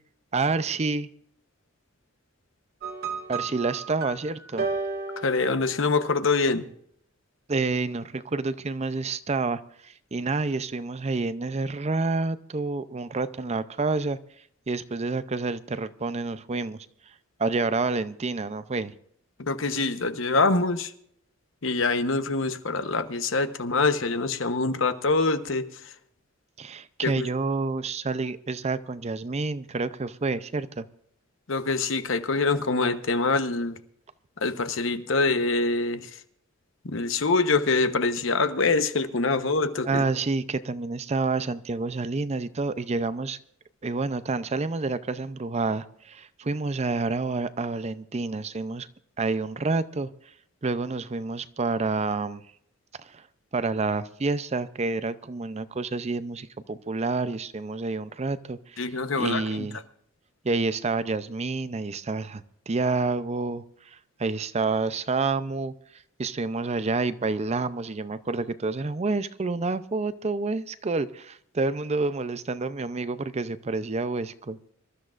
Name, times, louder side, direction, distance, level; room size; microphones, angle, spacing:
voice 1, 0.3-1.1 3.3-4.7 7.5-14.2 14.7-16.9 17.4-18.9 26.6-30.9 39.8-43.4 43.8-48.9 49.2-50.1 50.6-52.4 53.0-53.2 53.5-59.8 60.4-65.7 66.2-74.6, right 3 dB, 30° right, 0.5 m, -28 dB
sound 1, 2.8-6.2, right 4 dB, 50° right, 1.8 m, -33 dB
voice 2, 5.2-6.7 19.5-20.9 21.6-25.6 27.0-27.3 31.5-33.8 34.4-36.1 36.8-40.0 58.8-59.7, left 3 dB, 65° left, 1.0 m, -25 dB
25.5 x 13.0 x 2.5 m
head